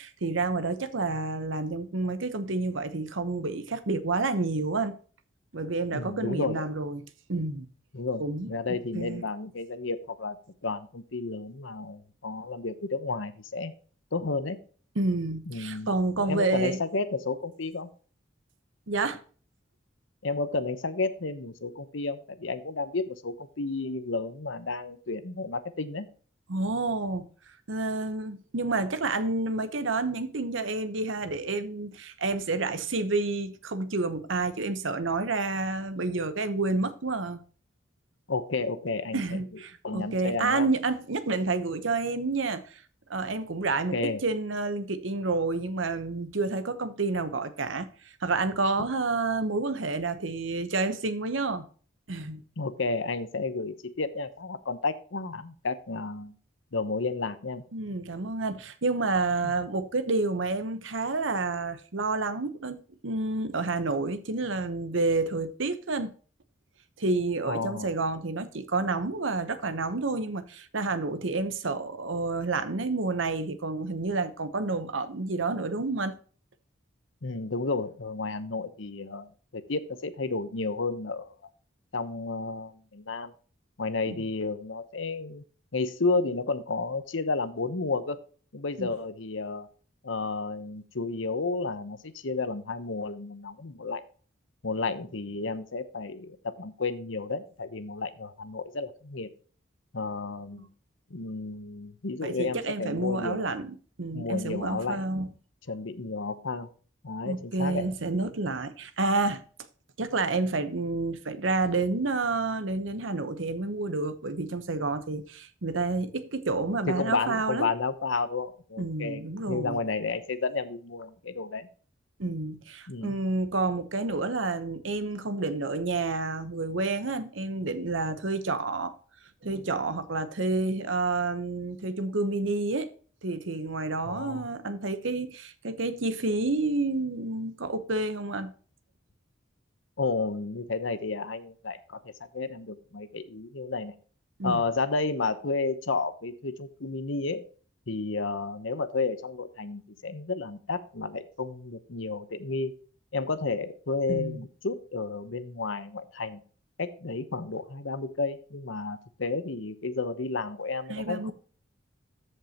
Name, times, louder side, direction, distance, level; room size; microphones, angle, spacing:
voice 1, 0.0-4.9 5.5-7.0 7.3-7.7 8.2-9.2 14.9-16.8 18.9-19.2 26.5-27.3 27.7-37.4 39.1-42.8 43.1-43.9 44.2-47.9 48.2-51.6 52.1-52.4 57.7-66.1 67.0-76.1 84.1-84.2 88.8-88.9 102.2-105.3 107.2-109.4 110.0-117.7 118.8-119.8 122.2-128.9 129.4-132.9 133.2-138.5 144.4-144.6 154.1-154.4 160.9-161.3, right 3 dB, 85° right, 1.0 m, -29 dB
voice 2, 5.9-6.6 7.9-10.4 10.6-13.7 14.1-14.6 15.5-15.9 16.2-17.9 20.2-26.1 38.3-39.4 39.8-40.7 43.9-44.2 52.6-56.3 56.7-57.6 59.4-59.5 67.5-67.9 77.2-81.3 81.9-83.3 83.8-85.4 85.7-88.2 88.5-89.7 90.0-94.0 94.6-99.3 99.9-100.7 101.1-103.4 104.1-105.0 105.7-106.7 107.0-107.9 116.9-119.2 119.5-121.7 122.9-123.2 134.0-134.5 140.0-143.9 144.4-147.4 147.9-152.7 153.1-156.4 156.8-161.3, left 3 dB, 85° left, 0.9 m, -32 dB
13.5 x 5.5 x 2.9 m
head